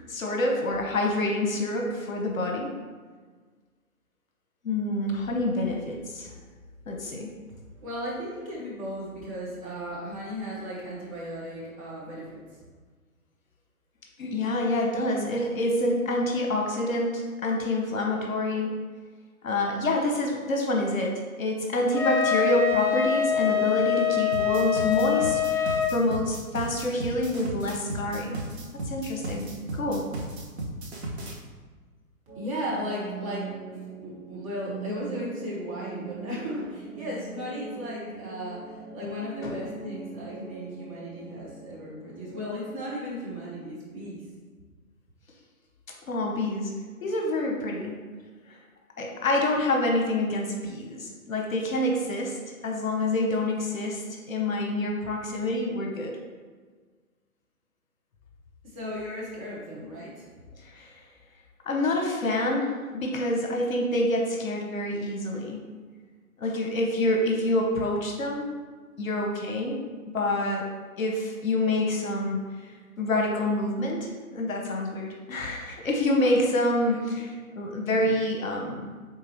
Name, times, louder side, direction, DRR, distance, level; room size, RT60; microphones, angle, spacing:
voice 1, 0.1-2.7 4.6-6.3 6.9-7.3 14.2-18.8 19.4-28.4 28.9-30.0 39.4-39.6 46.1-48.0 48.5-48.6 49.0-52.4 52.6-56.2 60.6-61.0 61.7-65.6 66.4-68.5 69.0-69.8 70.0-70.7 71.0-72.7 73.0-78.9, left 1 dB, 65° left, 1 dB, 0.9 m, -27 dB
voice 2, 7.7-12.6 32.3-44.3 58.6-60.3, equal, 25° right, -7 dB, 1.0 m, -36 dB
Wind instrument woodwind instrument, 21.9-25.9, left 8 dB, 85° right, 1.4 m, -24 dB
sound 1, 24.3-31.4, right 1 dB, 45° right, 0.8 m, -35 dB
sound 2, 32.3-43.6, right 6 dB, 5° right, 1.0 m, -42 dB
4.7 x 3.7 x 2.9 m, 1.5 s
figure-of-eight pair, 140°, 44 cm